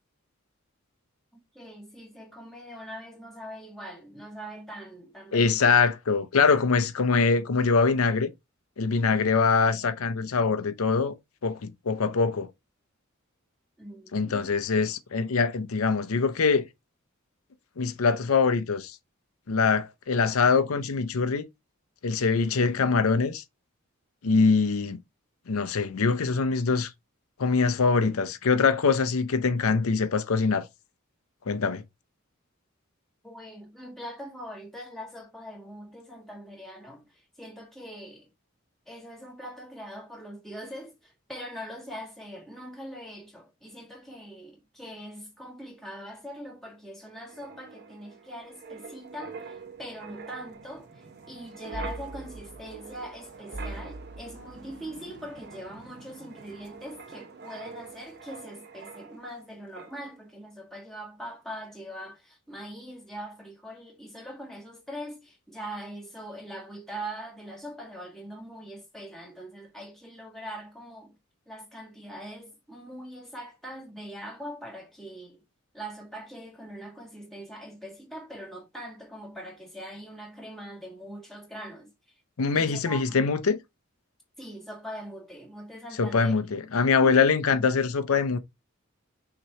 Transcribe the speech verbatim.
Ok, sí, se come de una vez, no sabe igual, no sabe tan, tan rico. Exacto, claro, como es, como, eh, como lleva vinagre, el vinagre va sacando el sabor de todo poqui- poco a poco. Mm, Entonces es, eh, ya, digamos, digo que mis platos favoritos, la, el asado con chimichurri, el ceviche de camarones y no sé, digo que esos son mis dos comidas favoritas. ¿Qué otra cosa sí que te encante y sepas cocinar? Cuéntame. bueno, mi plato favorito es la sopa de mute santandereano. Siento que eso es un plato creado por los dioses, pero no lo sé hacer, nunca lo he hecho. Y siento que, que es complicado hacerlo porque es una sopa que tiene que quedar espesita, pero no tanto. Y llegar a esa consistencia especial es muy difícil porque lleva muchos ingredientes que pueden hacer que se espese más de lo normal, porque la sopa lleva papa, lleva maíz, lleva frijol y solo con esos tres ya eso, el agüita de la sopa se va volviendo muy espesa, entonces hay que lograr como las cantidades muy exactas de agua para que la sopa quede con una consistencia espesita, pero no tanto como para que sea ahí una crema de muchos granos. ¿Cómo me Y dijiste? ¿Me dijiste lleva, mute? sí, sopa de mute, mute Sopa de mute. santandereano. A mi abuela le encanta hacer sopa de mute.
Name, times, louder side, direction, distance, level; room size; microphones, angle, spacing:
voice 1, 1.3-5.7 8.9-9.2 13.8-14.5 33.2-38.3 38.9-71.1 71.5-75.4 75.7-81.9 82.5-83.2 84.4-86.4 87.0-87.2, equal, ahead, 1.4 m, -42 dB
voice 2, 5.3-8.3 8.8-11.1 11.4-12.5 14.1-16.6 17.8-19.0 19.5-21.4 22.0-23.4 24.2-25.0 25.5-26.9 27.4-30.7 31.5-31.8 82.4-83.6 86.0-88.4, left 4 dB, 85° left, 0.6 m, -23 dB
Wind, 47.1-59.5 59.8-60.0, right 3 dB, 50° right, 0.8 m, -43 dB
5.8 x 2.9 x 3.1 m
head